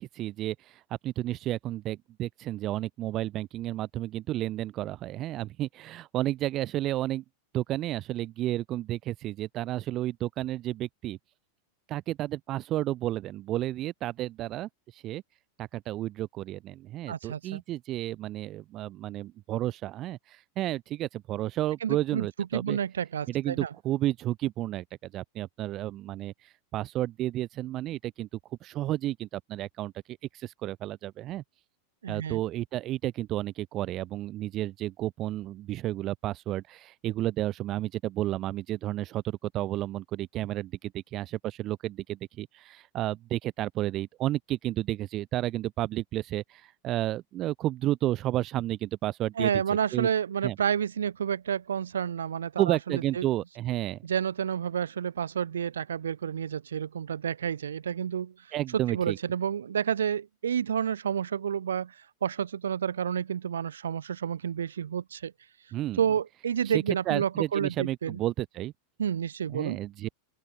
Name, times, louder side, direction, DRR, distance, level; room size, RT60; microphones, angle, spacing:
voice 1, 0.0-7.2 7.5-11.2 11.9-14.7 15.0-15.2 15.6-22.8 23.3-26.3 26.7-28.3 28.6-29.9 30.3-31.4 32.1-49.5 49.9-50.1 50.4-50.6 52.6-54.0 58.5-59.2 65.7-66.0 66.7-68.7 69.5-70.1, right 14 dB, 35° right, 3.8 m, -31 dB
voice 2, 17.1-17.6 21.8-23.7 32.0-32.4 49.4-53.2 54.0-58.5 58.9-65.3 66.0-68.2 69.0-69.8, right 8 dB, 65° right, 2.0 m, -30 dB
open air
figure-of-eight pair, 90°, 0 cm